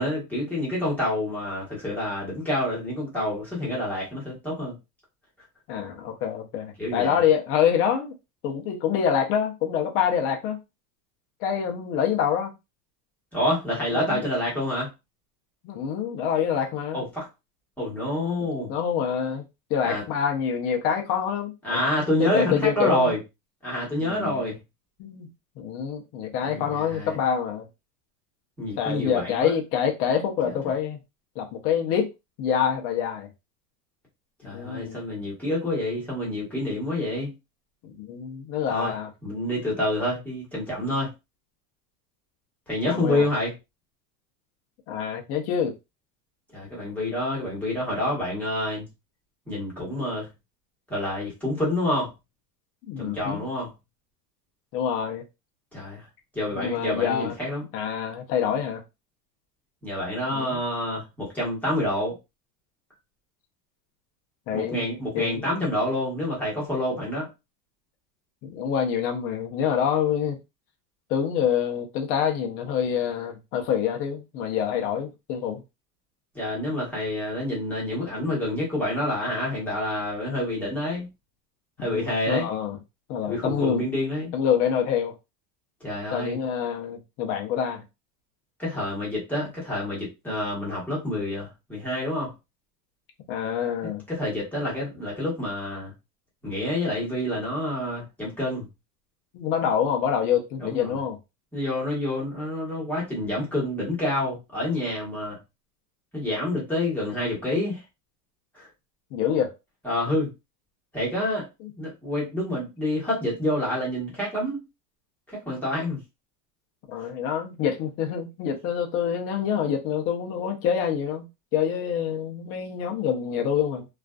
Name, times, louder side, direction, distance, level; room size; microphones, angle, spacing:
voice 1, 0.0-4.7 6.8-7.2 13.3-14.9 16.9-17.3 17.8-18.7 19.8-20.0 21.6-23.2 23.6-24.6 26.4-27.2 28.6-29.5 30.4-30.5 34.4-37.3 38.7-38.9 39.2-41.1 42.7-43.5 46.5-48.9 49.5-50.3 50.9-52.1 53.0-53.7 55.7-56.0 56.3-57.6 59.8-62.2 64.5-67.3 76.3-81.1 81.8-82.5 83.3-84.3 85.8-86.3 88.6-92.3 94.1-95.9 96.4-98.7 100.6-101.0 101.5-105.4 106.1-107.8 108.5-108.7 109.8-110.3 110.9-111.5 111.8-114.6 115.3-116.0, left 1 dB, 5° left, 1.1 m, -28 dB
voice 2, 5.7-8.1 8.4-10.6 11.4-12.5 13.9-14.2 15.6-17.0 18.4-19.4 19.7-21.8 22.2-23.1 24.0-24.4 25.0-25.3 25.6-27.7 28.8-31.0 31.4-32.1 32.4-33.3 34.4-35.0 37.8-39.1 42.8-43.2 44.9-45.7 52.8-53.4 54.7-55.2 56.5-57.3 57.7-58.8 60.3-60.6 64.5-64.8 65.1-65.6 68.4-70.4 71.1-75.6 81.8-82.8 83.1-83.8 84.3-85.1 86.1-87.8 93.3-94.0 99.3-101.2 109.1-109.5 111.6-111.7 116.9-121.3 121.5-123.9, left 8 dB, 30° left, 0.4 m, -26 dB
2.4 x 2.4 x 2.2 m
supercardioid pair, 145°, 47 cm